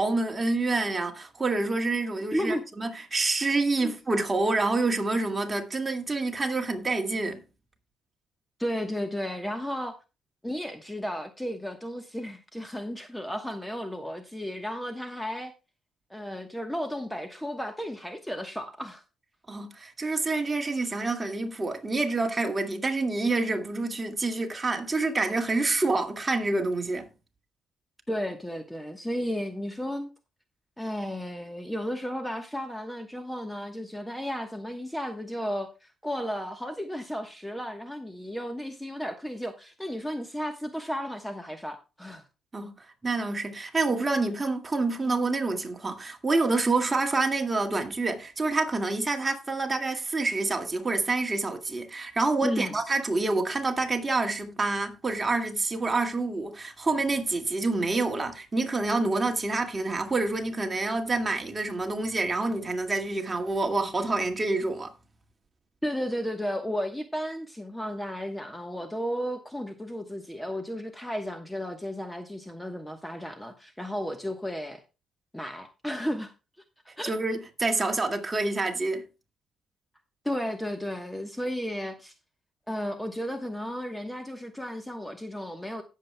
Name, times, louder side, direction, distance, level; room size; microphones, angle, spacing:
voice 1, 0.0-7.4 19.5-27.1 42.5-42.7 43.0-64.9 77.0-79.0, right 3 dB, 25° right, 2.0 m, -27 dB
voice 2, 2.3-2.6 3.8-3.9 8.6-10.0 10.4-15.5 16.1-19.0 28.1-30.1 30.8-42.2 52.4-52.8 65.8-74.8 75.3-76.3 77.0-77.1 80.2-82.1 82.7-85.8, equal, 5° left, 1.1 m, -33 dB
17.5 x 7.5 x 2.2 m
cardioid pair, 90°, 0 cm